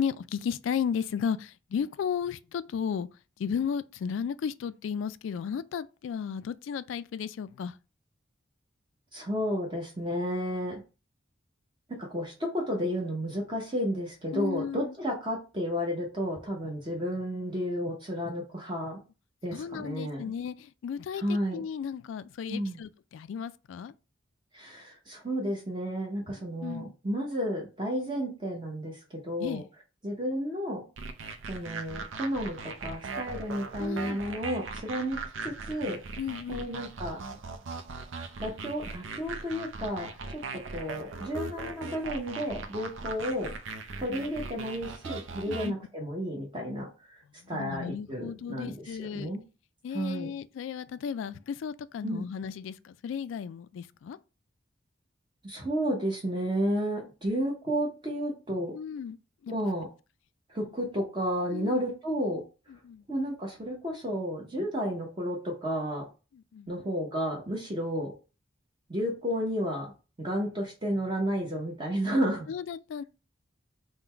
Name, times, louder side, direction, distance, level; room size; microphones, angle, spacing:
voice 1, 0.0-3.1 3.4-7.8 14.3-14.9 19.5-23.9 26.6-26.9 29.4-29.6 33.8-34.2 36.2-36.6 45.5-45.7 47.4-49.3 49.8-54.2 58.7-59.2 59.4-59.5 61.5-61.8 62.8-63.0 66.3-66.7 72.5-73.0, left 7 dB, 85° left, 0.3 m, -34 dB
voice 2, 9.1-10.8 12.0-19.0 19.4-20.3 21.1-21.6 22.5-22.8 24.5-29.6 30.0-30.8 31.5-36.0 36.5-37.2 38.4-43.5 44.0-47.2 47.5-49.4 49.9-50.3 52.0-52.3 55.4-58.7 59.5-59.9 60.5-62.4 63.1-66.1 66.7-68.1 68.9-69.9 70.2-72.5, equal, 25° right, 0.8 m, -32 dB
Good For Trance, 31.0-45.7, right 4 dB, 90° right, 0.5 m, -39 dB
3.8 x 2.2 x 4.3 m
head